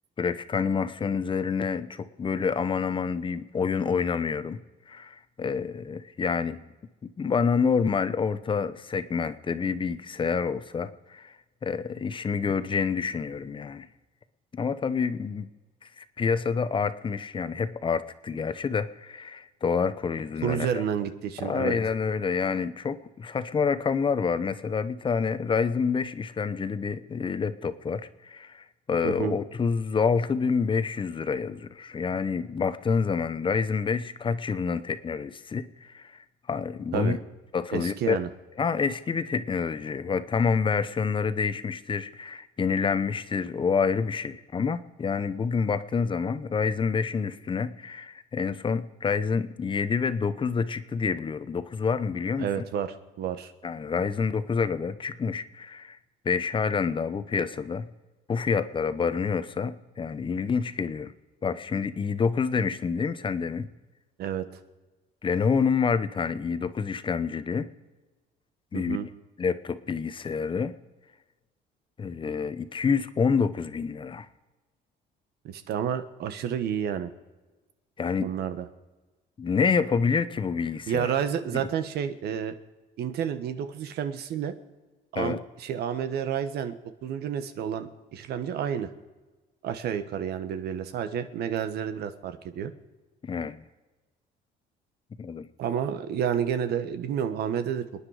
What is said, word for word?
Grafik animasyon üzerine çok böyle aman aman bir oyun oynamıyorum. Ee, yani bana normal orta segmentte bir bilgisayar olsa e, işimi göreceğini düşünüyorum yani. Ama tabii piyasada artmış, yani hep arttı gerçi de dolar kuru Kur yüzünden hep. üzerinden gittiği için evet. Aynen öyle, yani çok saçma rakamlar var. Mesela bir tane Ryzen beş işlemcili bir e, laptop var. Ee, Hı hı. otuz altı bin beş yüz lira yazıyor. Yani baktığın zaman Ryzen beş kaç yılının teknolojisi? Ha, bu Tabii. satılıyor. Eski ve- yani. Ha, eski bir teknoloji. Ha, tamam, versiyonları değişmiştir, yenilenmiştir. O ayrı bir şey. Ama yani bugün baktığın zaman Ryzen beşin üstüne en son Ryzen yedi ve dokuz da çıktı diye biliyorum. dokuz var mı, biliyor musun? Evet, var. Var. Yani Ryzen dokuza kadar çıkmış. beş halen daha bu piyasada bu fiyatlara barınıyorsa yani ilginç geliyor. Bak şimdi i dokuz demiştin değil mi sen demin? Evet. Lenovo'nun var bir tane i dokuz işlemcili Hı bir hı. laptop bilgisayarı. Ee, iki yüz on dokuz bin lira. İşte ama aşırı iyi yani. Yani Onlar da. ne yapabilir ki bu Ya bilgisayar? Ryzen zaten şey e, Intel'in i dokuz işlemcisiyle Evet. A- şey A M D Ryzen dokuzuncu nesil olan işlemci aynı. Aşağı yukarı yani birbiriyle. Sadece megahertzleri biraz fark ediyor. Evet. Anladım. Ama yani gene de bilmiyorum A M D de çok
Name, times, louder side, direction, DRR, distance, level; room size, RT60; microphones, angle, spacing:
voice 1, 0.2-4.6 4.9-6.6 7.0-11.3 11.6-13.9 14.5-15.5 15.8-20.8 21.4-37.2 37.5-38.2 38.6-52.6 53.6-56.0 56.2-57.9 58.3-61.1 61.4-63.7 65.2-67.7 68.7-69.0 69.4-70.7 72.0-74.3 78.0-78.3 79.4-81.1 81.5-81.7 85.1-85.4 93.2-93.6 95.2-95.5, left 5 dB, 30° left, 13 dB, 0.9 m, -28 dB
voice 2, 20.4-21.7 29.0-29.4 36.9-37.2 37.7-38.3 52.4-53.5 64.2-64.4 68.7-69.1 75.4-77.1 78.2-78.7 80.9-82.5 83.0-84.5 85.1-88.9 89.6-92.7 95.6-97.8, right 8 dB, 70° right, 10 dB, 1.3 m, -30 dB
28.5 x 9.9 x 5.0 m, 1.2 s
cardioid pair, 110°, 17 cm